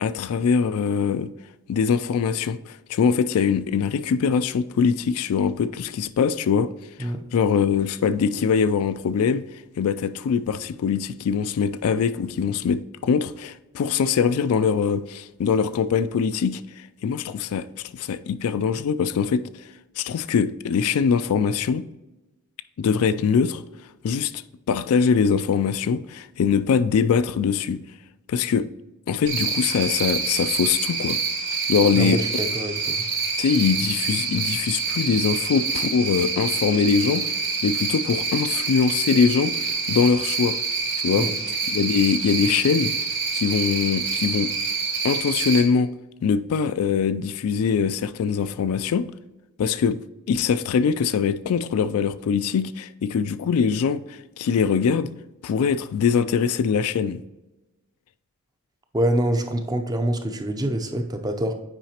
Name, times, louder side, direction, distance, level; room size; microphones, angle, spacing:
voice 1, 0.0-1.3 1.7-6.7 7.0-9.4 9.8-16.6 17.0-17.7 17.9-19.4 20.0-21.9 22.8-23.6 24.0-24.4 24.7-27.8 28.3-28.7 29.1-31.2 31.7-32.2 33.4-37.3 37.6-40.6 41.0-41.3 41.7-42.9 43.3-44.5 45.0-45.9 46.2-49.1 49.6-50.0 50.3-55.1 55.4-57.2, left 6 dB, 70° left, 0.3 m, -22 dB
Cricket, 29.3-45.6, right 4 dB, 60° right, 1.7 m, -27 dB
voice 2, 31.9-33.0 41.2-41.4 58.9-61.5, right 1 dB, 15° right, 0.5 m, -25 dB
8.9 x 4.8 x 2.9 m
head